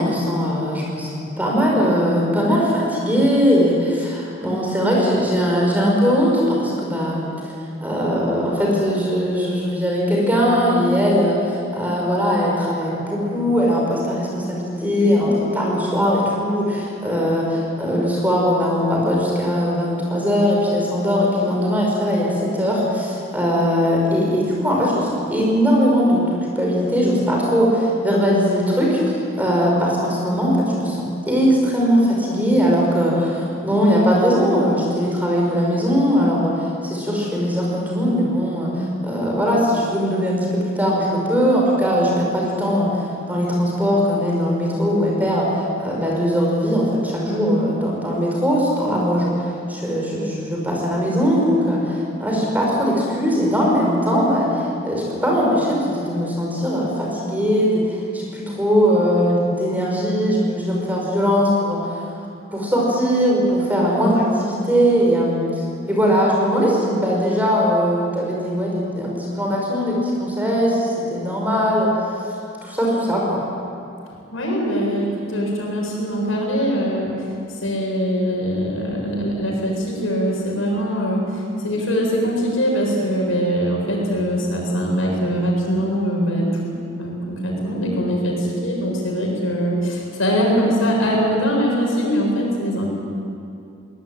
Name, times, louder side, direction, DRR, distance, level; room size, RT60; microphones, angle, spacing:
voice 1, 0.0-7.5 7.8-29.1 29.4-62.0 62.5-71.9 72.6-73.4, equal, 10° right, -3 dB, 5.9 m, -20 dB
voice 2, 47.3-47.6 74.3-77.1 77.6-86.5 87.0-93.0, equal, 90° left, -1 dB, 7.7 m, -22 dB
23.5 x 19.5 x 9.2 m, 2.5 s
head